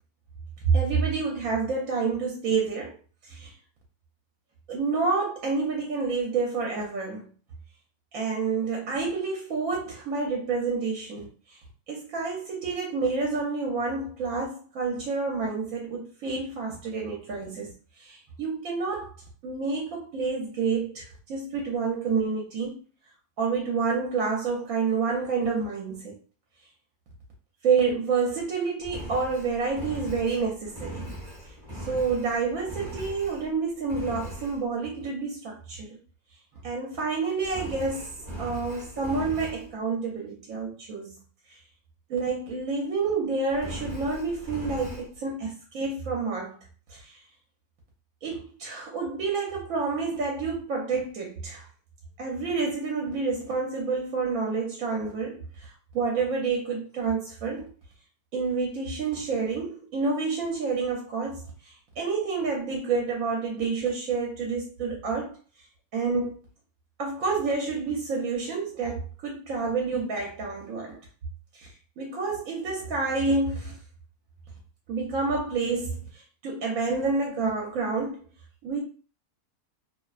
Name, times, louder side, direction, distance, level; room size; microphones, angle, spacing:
voice 1, 0.7-2.9 3.2-3.5 4.7-7.3 8.1-11.6 11.9-17.7 18.0-19.1 19.4-22.8 23.4-26.1 27.6-31.1 31.8-36.0 36.6-38.1 38.4-41.1 41.5-41.6 42.1-46.6 46.9-47.2 48.2-51.7 52.2-57.7 58.3-65.4 65.9-66.4 67.0-71.0 71.5-71.7 72.0-73.8 74.9-78.3 78.6-78.8, right 4 dB, 70° right, 0.9 m, -29 dB
Engine, 28.8-33.5 33.9-34.6 37.4-39.7 43.5-45.1, equal, 15° right, 0.6 m, -39 dB
2.7 x 2.0 x 2.3 m
omnidirectional pair, 1.6 m